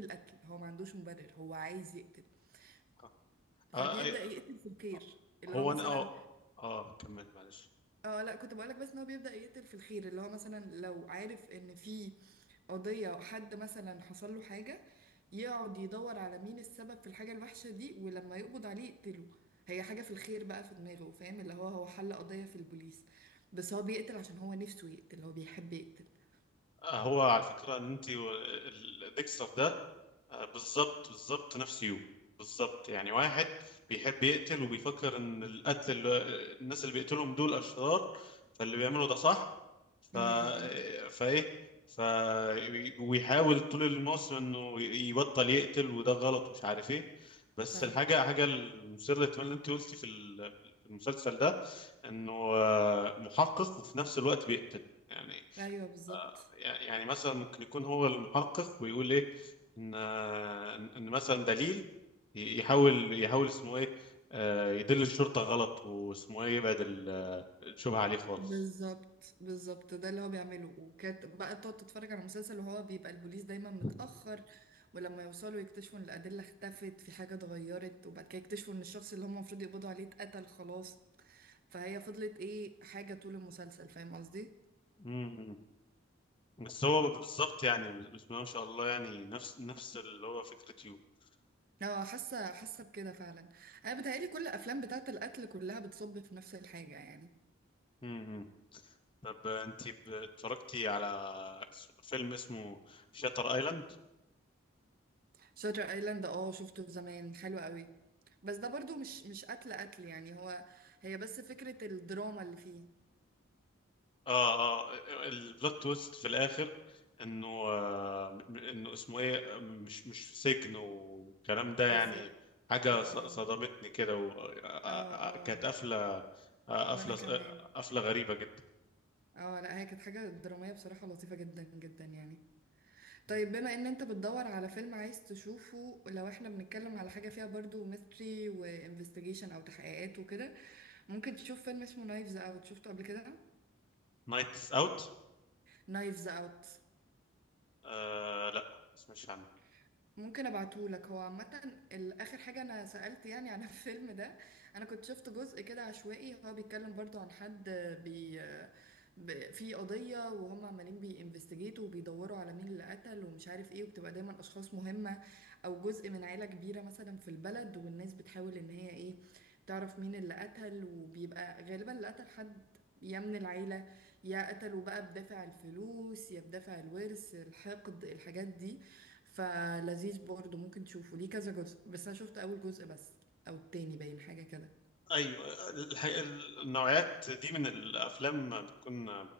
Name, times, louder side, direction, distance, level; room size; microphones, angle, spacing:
voice 1, 0.0-2.3 2.5-2.8 3.8-5.2 5.4-6.1 8.0-19.4 19.7-26.1 40.1-40.8 47.7-47.9 55.6-56.5 68.4-84.6 91.8-97.3 105.4-107.9 108.4-112.9 121.9-122.2 122.9-123.4 124.9-125.6 126.9-127.6 129.3-132.4 132.9-143.4 145.7-146.8 149.7-149.8 150.2-172.6 173.0-183.1 183.4-184.7, right 3 dB, 45° right, 0.7 m, -44 dB
voice 2, 3.7-4.1 5.5-6.0 6.6-7.6 26.8-29.7 30.3-32.0 32.4-33.5 33.9-39.5 40.1-41.5 42.0-50.5 50.9-54.8 55.1-55.4 56.1-56.3 56.6-59.5 59.8-61.8 62.3-63.9 64.3-68.4 73.8-73.9 85.0-85.6 86.6-91.0 98.0-98.4 99.2-103.8 114.3-116.7 117.2-122.3 122.7-126.2 126.7-127.4 127.7-128.4 144.3-145.1 147.8-148.6 149.2-149.4 185.1-189.3, left 3 dB, 25° left, 0.9 m, -34 dB
26.0 x 16.0 x 2.8 m
head